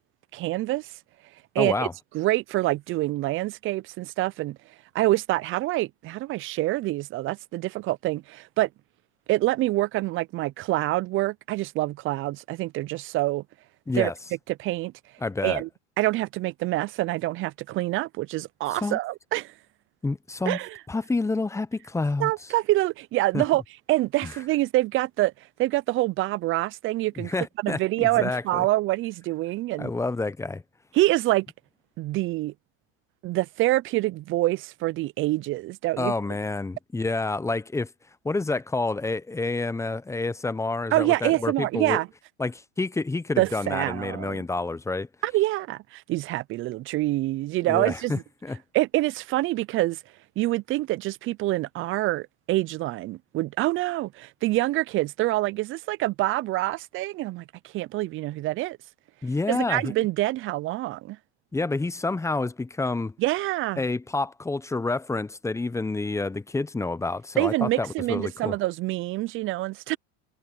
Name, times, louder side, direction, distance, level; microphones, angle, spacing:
voice 1, 0.3-0.9 1.5-1.9 2.1-4.6 4.9-8.7 9.3-13.4 13.9-14.1 14.5-14.9 15.4-15.7 16.0-19.5 20.5-20.8 22.2-23.6 23.9-25.3 25.6-27.3 27.6-29.9 30.9-31.5 32.0-32.5 33.2-36.1 40.9-42.1 43.4-44.4 45.2-48.1 48.7-50.0 50.4-57.4 57.7-58.8 59.5-61.2 63.2-63.8 67.4-70.0, right 17 dB, 35° right, 0.5 m, -26 dB
voice 2, 1.6-1.9 13.9-14.1 15.2-15.6 18.7-19.0 20.0-20.6 20.9-22.3 23.3-23.4 24.2-24.3 27.2-28.7 29.8-30.6 36.0-37.9 38.2-42.0 42.4-45.1 47.6-48.6 59.2-59.9 61.5-63.1 63.8-68.6, left 3 dB, 10° left, 0.8 m, -28 dB
supercardioid pair, 110°, 34 cm